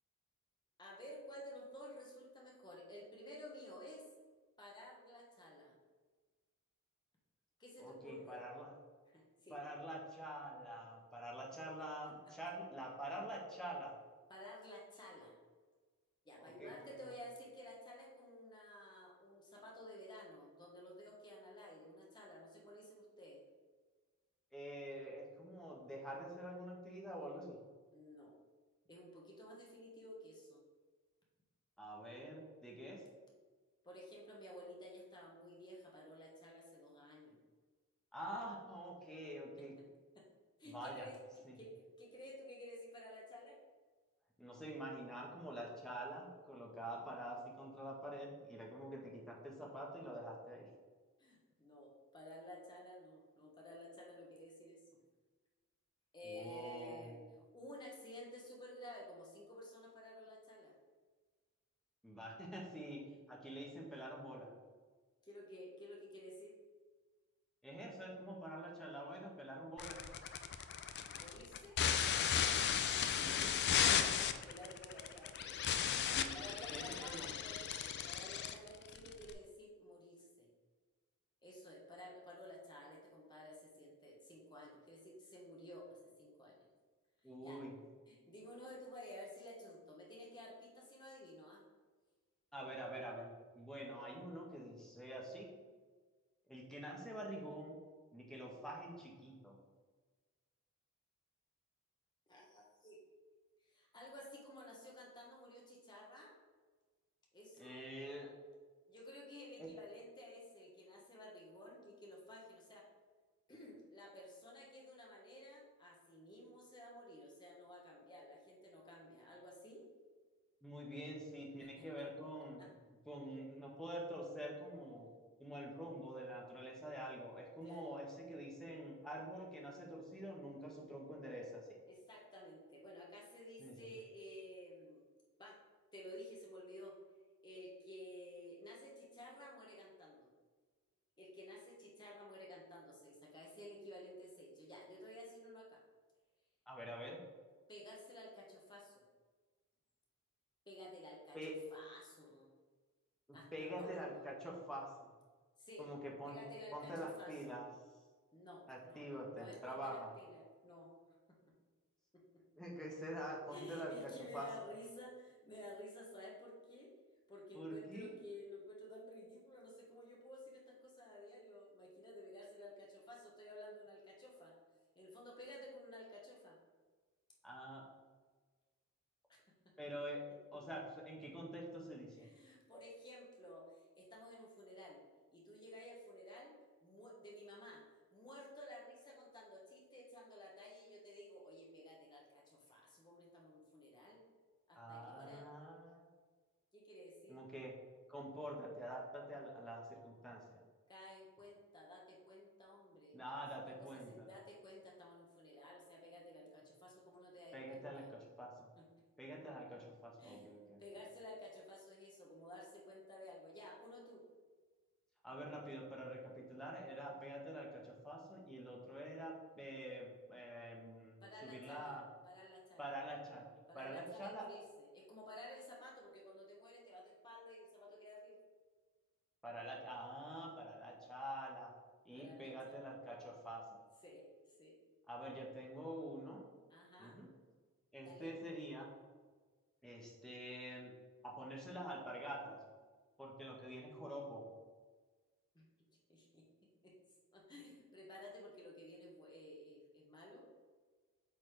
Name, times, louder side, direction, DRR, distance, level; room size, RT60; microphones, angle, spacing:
voice 1, 0.8-4.0 4.6-5.7 7.6-8.4 9.1-9.6 14.3-15.3 16.2-23.4 27.9-28.3 28.9-30.6 33.8-37.4 39.5-39.6 40.1-40.2 40.6-41.7 42.0-43.6 51.2-54.8 56.1-57.2 57.5-60.7 65.2-66.5 71.1-71.8 73.9-75.8 76.3-80.5 81.4-86.5 87.4-87.6 88.1-91.6 102.3-103.0 103.6-106.3 107.3-107.8 108.9-112.8 113.5-119.8 121.6-121.7 122.6-122.7 127.6-128.0 131.9-135.0 135.4-135.6 135.9-136.9 137.4-140.3 141.2-145.8 147.7-149.0 150.7-151.4 151.7-152.5 153.3-154.3 155.6-155.9 156.2-157.6 158.3-159.0 159.3-161.1 163.5-166.9 167.3-174.5 174.9-176.6 179.3-179.4 182.2-185.0 185.3-186.5 186.8-187.8 188.1-194.2 194.7-195.5 196.7-197.4 200.9-203.2 203.5-208.1 208.8-208.9 210.2-210.5 210.8-214.2 221.2-222.0 222.2-222.9 223.7-228.4 232.1-232.7 234.0-234.2 234.6-234.7 236.7-237.2 238.0-238.4 245.5-245.7 246.1-246.4 246.8-246.9 247.3-250.5, left 1 dB, 20° left, -2 dB, 1.4 m, -54 dB
voice 2, 7.8-8.8 9.5-13.9 16.4-17.2 24.5-27.6 31.8-33.0 38.1-39.7 40.7-41.1 41.4-41.6 44.4-50.7 56.2-57.2 62.0-63.0 63.3-64.5 67.6-70.0 73.1-73.6 76.1-77.3 87.2-87.7 92.5-95.5 96.5-97.7 98.1-99.6 107.6-108.3 109.6-109.7 120.6-122.6 123.1-125.1 125.4-131.7 133.6-133.9 146.7-147.2 151.3-151.5 153.3-155.1 155.8-156.4 156.7-157.7 158.7-160.1 162.6-164.5 167.5-168.2 177.4-177.9 179.8-180.2 180.5-182.3 194.7-196.1 197.3-197.7 198.1-200.6 203.1-204.3 207.5-208.7 209.2-210.8 215.2-222.1 222.8-223.5 223.7-224.5 229.4-231.7 232.0-233.8 235.1-236.4 237.0-237.3 237.9-238.9 239.8-240.9 241.2-242.6 243.2-244.4, right 1 dB, 5° left, -3 dB, 1.3 m, -47 dB
sound 1, 69.8-79.3, left 8 dB, 50° left, 0.4 m, -36 dB
8.3 x 4.2 x 3.4 m, 1.4 s
head